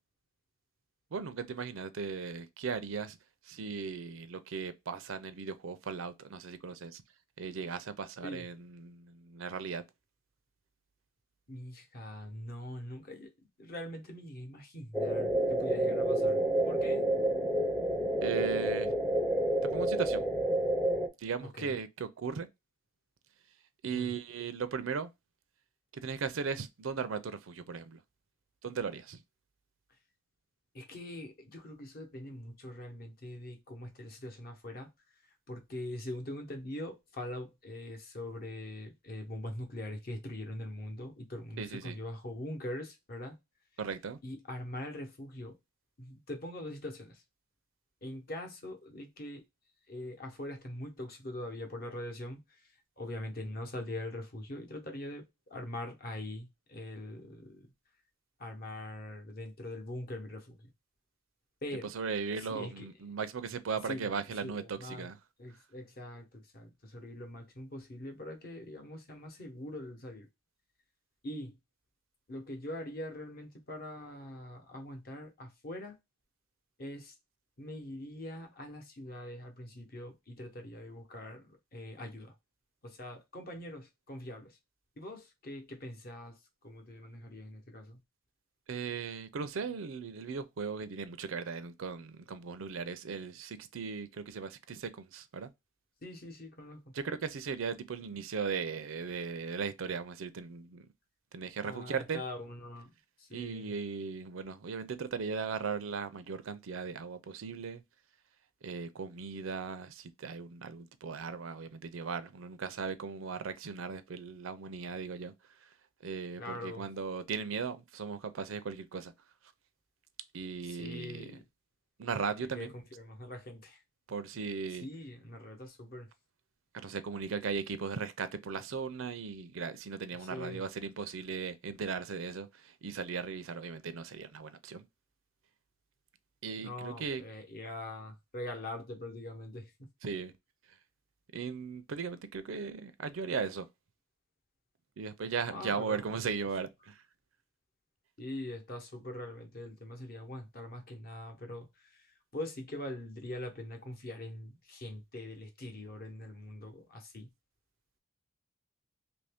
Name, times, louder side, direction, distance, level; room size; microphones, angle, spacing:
voice 1, 1.1-3.2 3.4-7.0 7.4-9.8 18.2-18.9 19.6-20.3 21.2-22.5 23.8-25.1 25.9-28.0 28.6-29.2 41.6-42.0 43.8-44.2 61.9-65.2 88.7-95.5 96.9-100.9 101.3-102.2 103.3-107.8 108.6-115.3 115.6-115.7 116.0-119.1 120.3-121.3 122.0-122.7 124.1-124.8 126.7-134.9 136.4-137.2 140.0-140.3 141.3-143.7 145.0-147.0, right 5 dB, 85° right, 0.5 m, -37 dB
voice 2, 11.5-13.3 13.6-16.4 16.6-17.1 21.5-21.8 23.9-24.1 30.7-34.9 35.2-43.4 44.2-45.6 46.0-47.2 48.0-49.4 49.9-57.7 58.4-60.7 61.6-61.9 62.4-62.9 63.8-64.1 64.4-65.1 65.4-70.3 71.2-71.6 72.3-76.0 76.8-77.1 77.6-82.3 82.8-84.6 85.0-88.0 96.0-96.9 101.6-102.9 103.2-103.7 116.4-116.9 120.6-121.4 122.5-123.8 124.8-126.1 130.2-130.6 136.6-139.9 145.5-146.0 148.2-157.3, left 1 dB, 50° left, 0.9 m, -43 dB
sound 1, 14.9-21.1, right 1 dB, 5° left, 0.5 m, -29 dB
2.9 x 2.6 x 3.4 m
head